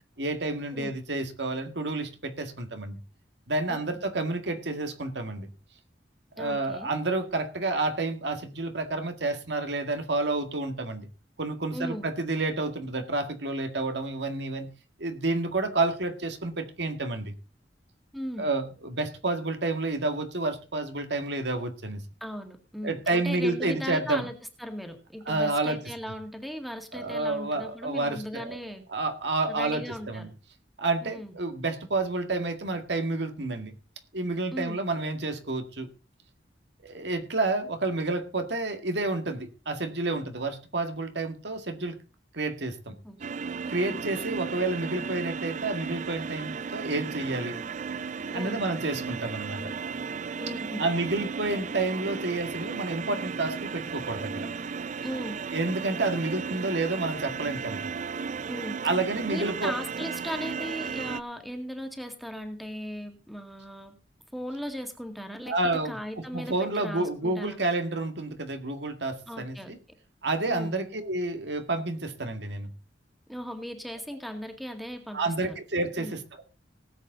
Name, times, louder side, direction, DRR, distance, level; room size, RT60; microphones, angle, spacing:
voice 1, 0.2-3.0 3.5-5.5 6.4-11.1 11.4-14.7 15.0-17.3 18.4-22.0 22.8-24.2 25.3-25.8 26.9-28.6 28.9-30.3 30.8-33.7 34.1-35.9 36.8-42.0 42.3-42.9 43.7-47.6 48.3-49.6 50.8-54.5 55.5-57.8 58.8-59.7 65.5-66.0 66.3-69.8 70.2-72.7 75.1-76.4, right 2 dB, 75° right, 6 dB, 2.0 m, -29 dB
voice 2, 6.4-6.9 11.7-12.1 18.1-18.5 22.2-24.3 24.6-28.8 29.5-30.3 31.0-31.4 34.5-34.8 43.0-43.2 48.3-48.6 50.4-51.0 55.0-55.4 58.5-58.8 59.3-63.9 64.3-65.6 65.8-67.6 69.3-69.7 70.5-70.8 73.3-75.6 76.0-76.2, equal, ahead, 5 dB, 2.0 m, -37 dB
sound 1, 43.2-61.2, right 5 dB, 45° right, 0.5 m, -35 dB
18.5 x 8.1 x 4.0 m, 0.33 s
head